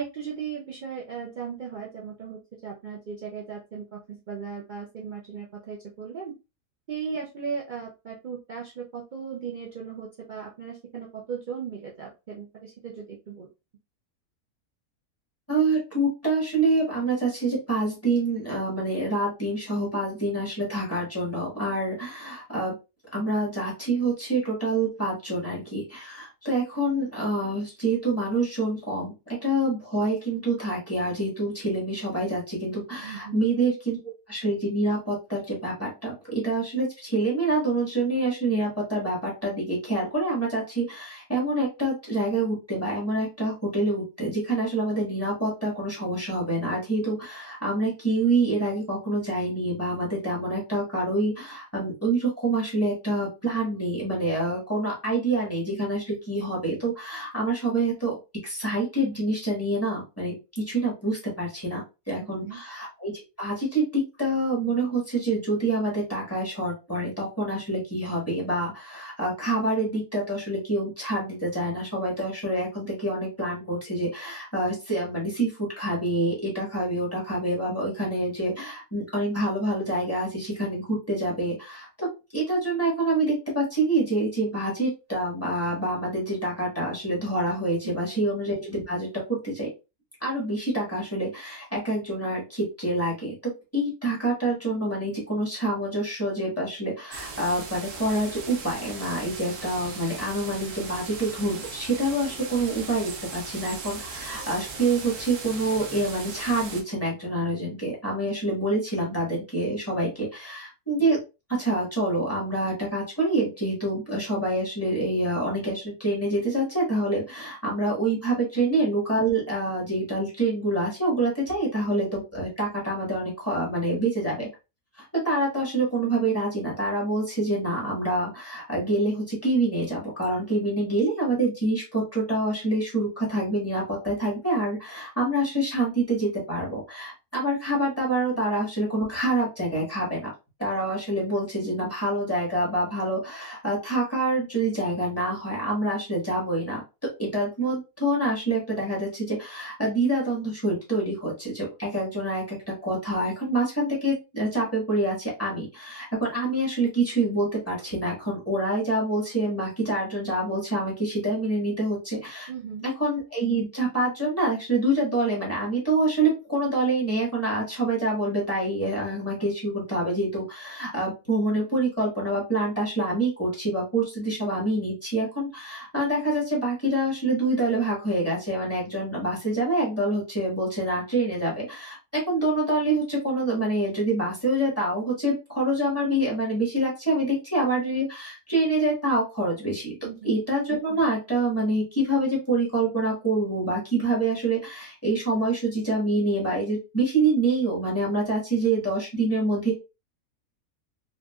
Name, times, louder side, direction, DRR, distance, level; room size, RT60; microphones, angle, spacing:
voice 1, 0.0-6.3 6.9-13.5 33.0-33.3 62.4-62.6 87.8-88.2 162.5-162.9 190.0-190.3, right 6 dB, 65° right, -3 dB, 0.4 m, -37 dB
voice 2, 15.5-22.7 23.1-29.1 29.4-34.0 34.3-58.2 58.4-89.7 90.2-111.2 111.6-124.5 125.0-140.3 140.6-146.8 147.2-152.6 152.8-162.5 162.8-182.0 182.3-190.0 190.2-199.7, right 2 dB, 10° left, -4 dB, 1.4 m, -26 dB
sound 1, 97.1-106.8, right 4 dB, 80° right, 1.3 m, -38 dB
4.3 x 2.4 x 2.3 m, 0.27 s
omnidirectional pair, 1.6 m